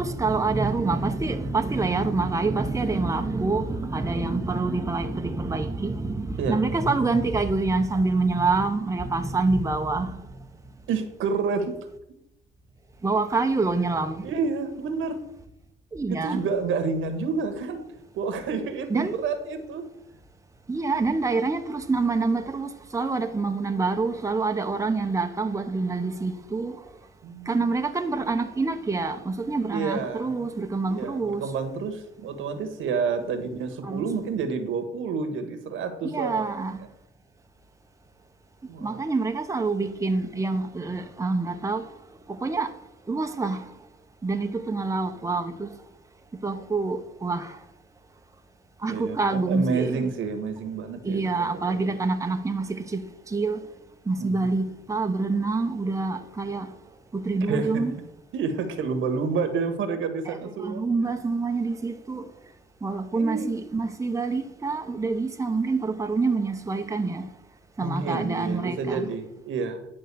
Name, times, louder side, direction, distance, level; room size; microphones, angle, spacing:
voice 1, 0.0-10.2 13.0-14.2 15.9-16.4 18.9-19.1 20.7-26.8 27.5-31.4 33.8-34.1 36.0-36.8 38.8-41.8 42.3-42.7 43.1-43.7 44.2-45.7 46.4-47.5 48.8-50.1 51.0-53.6 54.1-56.7 57.1-57.9 60.3-62.2 62.8-67.3 67.8-69.1, right 3 dB, 15° right, 0.8 m, -26 dB
voice 2, 10.9-11.7 14.2-15.2 16.1-17.8 18.1-19.8 27.2-27.6 29.7-30.5 30.9-36.5 38.7-39.0 48.8-52.0 54.2-54.5 57.5-57.8 58.3-60.8 63.1-63.5 67.8-69.9, right 5 dB, 85° right, 1.4 m, -29 dB
9.9 x 3.9 x 6.8 m
cardioid pair, 90°, 20 cm